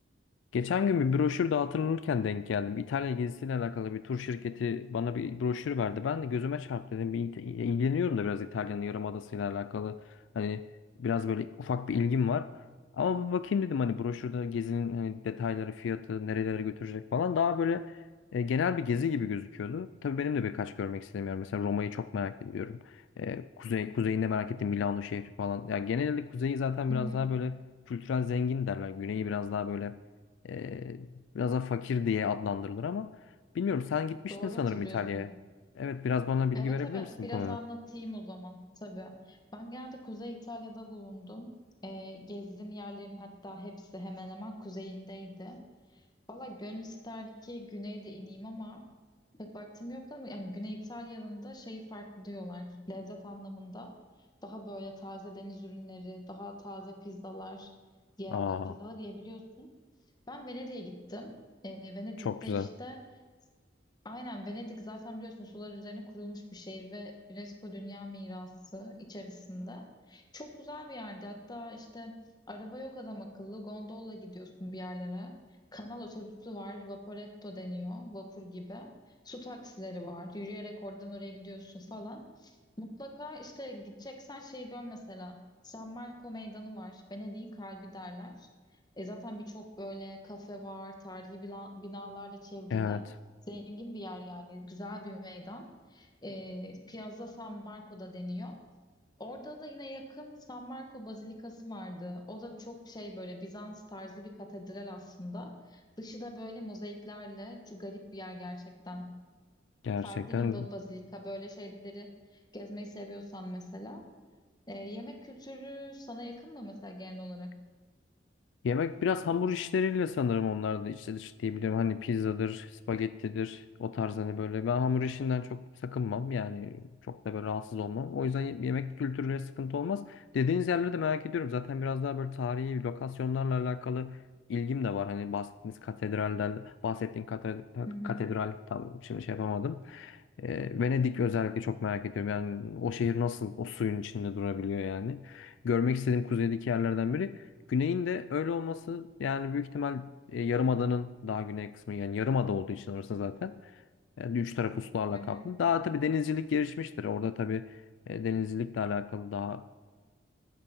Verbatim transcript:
Geçen gün bir broşür dağıtılırken denk geldim. İtalya gezisiyle alakalı bir tur şirketi bana bir broşür verdi. Ben de gözüme çarptı dedim. Bir İta- ilgileniyorum da biraz İtalya'nın Yarımadası'yla alakalı. Hani biraz böyle ufak bir ilgim var. Ama bir bakayım dedim hani broşürde gezinin hani detayları, fiyatı, nerelere götürecek falan. Daha böyle e, genel bir gezi gibi gözüküyordu. Tabii benim de birkaç görmek istemiyorum. Mesela Roma'yı çok merak ediyorum. E, kuzey, kuzeyinde merak ettim Milano şehri falan. Ya genelde kuzeyi zaten biraz daha böyle kültürel zengin derler. Güneyi biraz daha böyle ee, biraz da fakir diye adlandırılır ama bilmiyorum, sen gitmiştin Doğru sanırım İtalya'ya. hatırlıyorsun. Evet, biraz bana bilgi Evet, verebilir evet, misin bu biraz konuda? anlatayım o zaman tabii. Ben genelde Kuzey İtalya'da bulundum. Ee, gezdiğim yerlerin hatta hepsi hemen hemen kuzeyindeydi. Valla gönül isterdi ki güneyde ineyim ama pek vaktim yoktu ama yani Güney İtalya'nın da şeyi farklı diyorlar. Lezzet anlamında daha böyle taze deniz ürünleri, daha taze pizzalar, yerel Aa, pizzalar yiyebiliyorsun. Ben Venedik'e gittim. Ee, çok Venedik'te güzel. işte aynen Venedik zaten biliyorsun sular üzerine kurulmuş bir şehir ve UNESCO Dünya Mirası içerisinde. Çok güzel bir yerdi. Hatta işte araba yok adam akıllı. Gondolla gidiyorsun bir yerlere. Kanal otobüsü var. Vaporetto deniyor. Vapur gibi. Su taksileri var. Yürüyerek oradan oraya gidiyorsun falan. Mutlaka işte gideceksen şey gör mesela. San Marco Meydanı var. Venedik'in kalbi derler. E zaten birçok böyle kafe var. Tarihi bina- binalarla çevrili. Evet. Zengin bir yer yani. Güzel bir meydan. E, Piazza San Marco da deniyor. Orada da yine yakın San Marco Bazilikası vardı. O da çok şey böyle Bizans tarzı bir katedral aslında. Dışı da böyle mozaiklerle çok garip bir yer gerçekten. Farklı bir Gerçekten ba- bazilika. Böyle şeyleri gezmeyi seviyorsan mesela. E, yemek kültürü sana yakın mı mesela genel olarak? yemek biraz hamur işleriyle sanırım onlar da içli dışlı diyebilirim. Hani pizzadır, spagettidir, o tarz hani böyle. Ben hamur işinden çok sakınmam yani, çok da böyle rahatsız olmam. O yüzden yemek kültürüyle sıkıntı olmaz. Dediğiniz yerleri de merak ediyorum. Zaten biraz daha böyle tarihi lokasyonlarla alakalı ilgim de var. Hani bahsettiğiniz katedralden, bahsettiğin Hı kate- hı. katedral tam şimdi şey yapamadım. Ee, Venedik özellikle çok merak ediyorum. Yani o şehir nasıl o suyun içinde durabiliyor yani. Görmek istediğim kuzeydeki yerlerden biri. Güneyin de öyle olması yani büyük ihtimal e, Yarımada'nın daha güney kısmı, yani Yarımada olduğu için orası zaten. Yani üç tarafı Hı sularla hı. kaplı. Daha tabii denizcilik gelişmiştir. Orada tabii e, denizcilikle alakalı daha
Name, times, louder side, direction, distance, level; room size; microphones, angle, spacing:
voice 1, 0.5-10.7 11.0-12.6 12.9-18.0 18.3-30.0 30.4-31.1 31.3-33.2 33.5-35.3 35.8-37.6 58.3-58.7 62.2-62.7 92.7-93.0 109.8-110.7 118.6-134.2 134.5-153.8 154.2-159.7, left 6 dB, 70° left, 0.3 m, -31 dB
voice 2, 26.9-27.2 34.3-35.3 36.5-41.5 41.8-45.6 45.9-48.8 49.4-53.9 54.4-57.7 58.2-59.7 60.3-61.3 61.6-63.0 64.0-72.1 72.5-75.3 75.7-78.9 79.2-85.4 85.6-88.5 88.9-93.0 93.5-98.6 99.2-109.1 110.0-114.0 114.7-117.5 137.9-138.3 155.1-155.4, left 1 dB, 20° left, 1.4 m, -43 dB
11.5 x 8.6 x 5.3 m
head